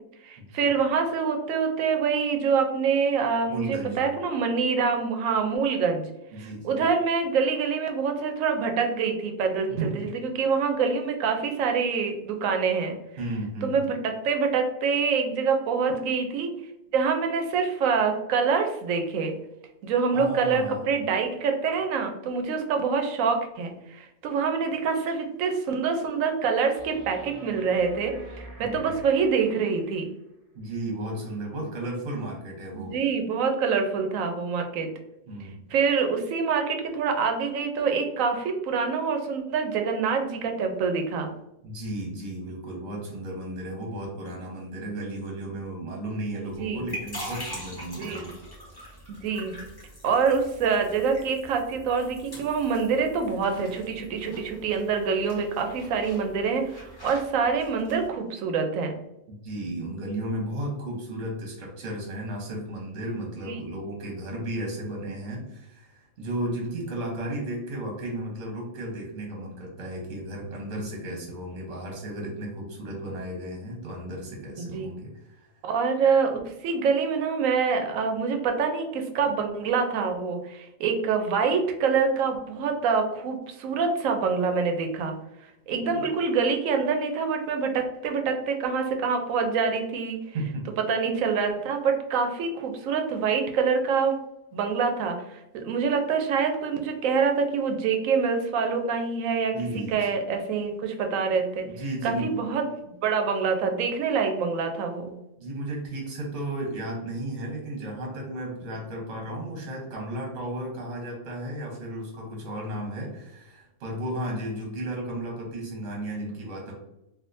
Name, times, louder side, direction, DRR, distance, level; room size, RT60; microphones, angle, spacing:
voice 1, 0.2-6.0 6.4-9.7 9.9-13.0 13.6-16.5 16.9-19.3 19.8-30.0 32.7-34.9 35.7-41.3 46.6-46.9 48.0-48.2 49.1-49.5 50.0-58.9 63.5-63.6 74.6-74.9 75.6-85.1 85.7-90.2 90.9-94.2 94.5-99.6 99.9-101.7 102.0-102.7 103.0-105.1, right 5 dB, 85° right, 5 dB, 1.0 m, -26 dB
voice 2, 3.4-4.0 6.3-6.8 9.7-10.1 13.2-13.8 20.1-20.9 28.6-29.0 30.5-33.0 35.3-35.6 41.6-48.3 59.3-75.5 85.9-86.1 90.3-90.6 99.5-100.1 101.7-102.3 105.4-116.7, right 1 dB, 65° right, -1 dB, 1.2 m, -34 dB
sound 1, 26.7-30.1 32.7-32.8, right 1 dB, 45° right, 0.5 m, -45 dB
sound 2, 46.5-58.1, equal, 20° left, 0.9 m, -43 dB
3.5 x 2.6 x 2.5 m, 0.88 s
omnidirectional pair, 1.3 m